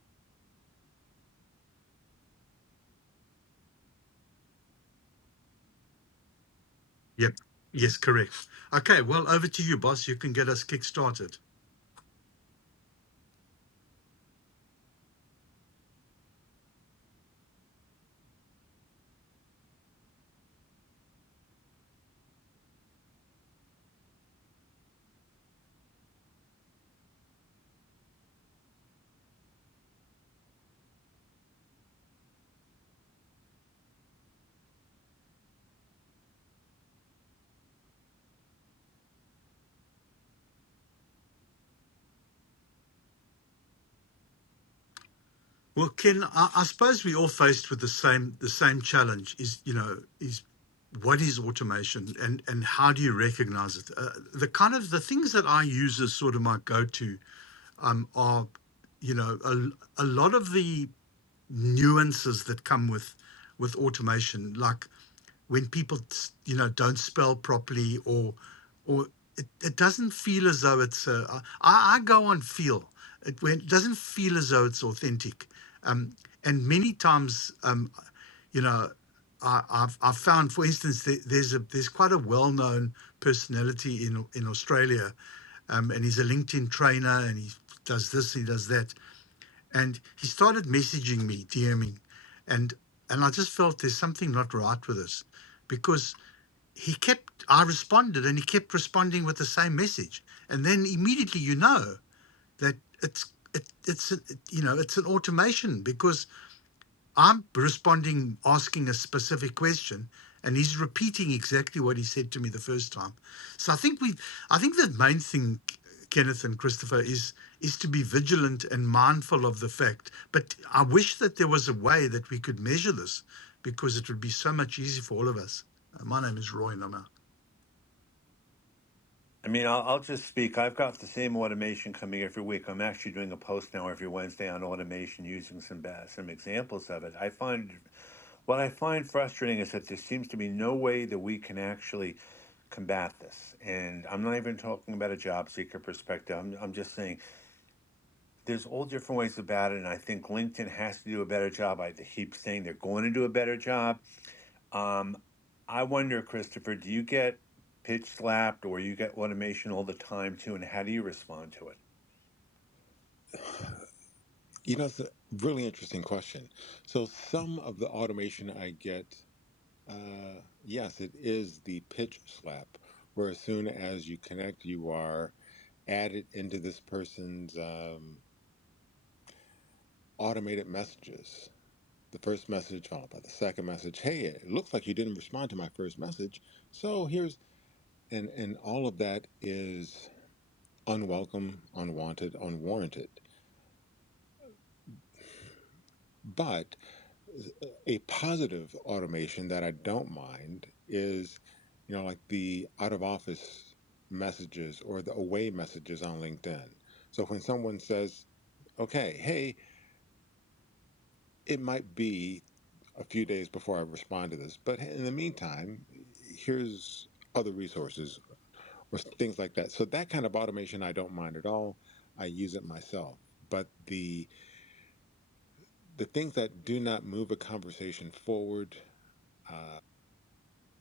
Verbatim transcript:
Yep. Yes, correct. Okay, well, over to you, boss. You can get us kick-started. Well, Ken, I, I suppose we're all faced with the same the same challenge. Is you know is what is automation and and how do you recognize it? Uh, the kind of the things that I use as sort of my go-to um, are you know a, a lot of the nuances that come with with automation, like when people you know don't spell properly or or it, it doesn't feel as though it's uh, I, I go on feel it, when it doesn't feel as though it's authentic. Um, and many times, um, you know, I, I've, I've found, for instance, there, there's a there's quite a well-known personality in in Australia, um, and he's a LinkedIn trainer, and he does this, he does that, and he started messaging me, DMing, and and I just felt there's something not right with this, because he kept, I responded, and he kept responding with the same message, and then immediately you know that it's. It, it's, it, you know, it's an automation, because I'm responding, asking a specific question, and he's repeating exactly what he said to me the first time. So I think we, I think the main thing, Kenneth and Christopher, is is to be vigilant and mindful of the fact. But I wish that there was a way that we could measure this, because it would be so much easier for all of us. Uh, my name is Roy Nama. I mean, I'll, I'll just speak. I've got the same automation coming every week. I'm actually doing a post now every Wednesday on automation, using some uh, some examples of it. I find what I find frustrating is that there seems to be no way that we can actually combat this. And I'm not even talking about a job seeker perspective. I'm I'm just saying there's all different ways about it, and I think LinkedIn has to do a better job. I keep saying they're going to do a better job. Um, I wonder, Christopher, do you get pitch slapped, or you get automation all the time too, and how do you respond to it? You know, it's a really interesting question. So some of the automation I get, uh, yes, it is the pitch slap, where as soon as you connect, you are added into this person's um, automated messages. The first message followed by the second message. Hey, it looks like you didn't respond to my first message, so here's And and all of that is unwelcome, unwanted, unwarranted. But a positive automation that I don't mind is, you know, like the out of office messages or the away messages on LinkedIn. So when someone says, okay, hey, it might be a few days before I respond to this, but in the meantime, here's other resources or things like that. So that kind of automation I don't mind at all. I use it myself. But the the things that do not move a conversation forward, uh,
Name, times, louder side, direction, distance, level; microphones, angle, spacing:
voice 1, 7.7-11.3 45.8-50.4 50.9-58.5 59.0-60.9 61.5-63.1 63.6-64.8 65.5-68.6 68.9-69.1 69.6-76.1 76.4-78.9 79.4-87.6 87.9-89.1 89.7-92.2 92.5-92.8 93.1-96.2 96.8-97.2 97.5-102.0 102.6-102.8 103.0-103.3 103.5-106.5 107.2-125.6 125.9-127.1, left 4 dB, 85° left, 2.1 m, -27 dB
voice 2, 129.4-147.5 148.5-155.2 155.7-157.4 157.8-161.7, left 1 dB, 10° left, 3.9 m, -34 dB
voice 3, 163.3-163.9 164.6-169.2 169.9-178.2 179.3-179.4 180.2-181.5 182.1-187.4 188.1-190.3 190.9-193.1 194.4-194.5 194.9-195.7 196.2-201.6 201.9-203.7 204.1-208.2 208.8-209.9 211.5-212.4 212.9-217.1 217.3-218.2 218.5-223.2 223.5-224.9 225.9-228.9 229.4-229.8, left 2 dB, 35° left, 7.8 m, -36 dB
head